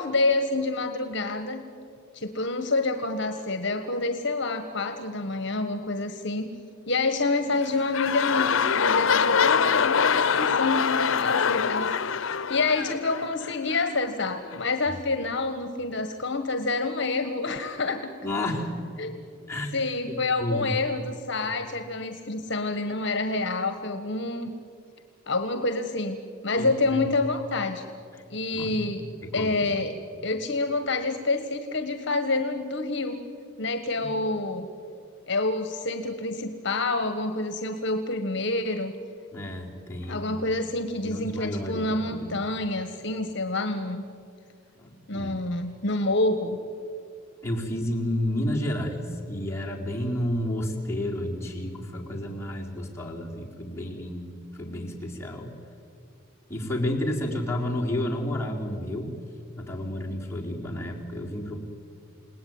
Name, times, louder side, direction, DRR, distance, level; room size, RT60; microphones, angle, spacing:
voice 1, 0.0-1.6 2.1-6.5 6.9-18.1 19.0-19.2 19.7-24.5 25.3-26.2 26.4-27.8 28.3-29.0 29.3-30.0 30.2-33.2 33.6-34.7 35.3-38.9 40.1-44.0 45.1-46.6, left 2 dB, 55° left, 8 dB, 1.5 m, -28 dB
sound 1, 7.5-13.8 14.5-14.6, left 6 dB, 75° left, 0.7 m, -24 dB
voice 2, 18.2-18.7 19.5-19.7 20.1-20.7 26.6-27.0 28.5-28.9 29.2-29.6 34.0-34.1 39.3-40.5 41.0-42.3 44.8-45.4 47.4-54.3 54.6-55.5 56.5-59.1 59.6-61.6, left 1 dB, 15° left, -3 dB, 4.0 m, -31 dB
29.0 x 19.0 x 9.6 m, 2.5 s
head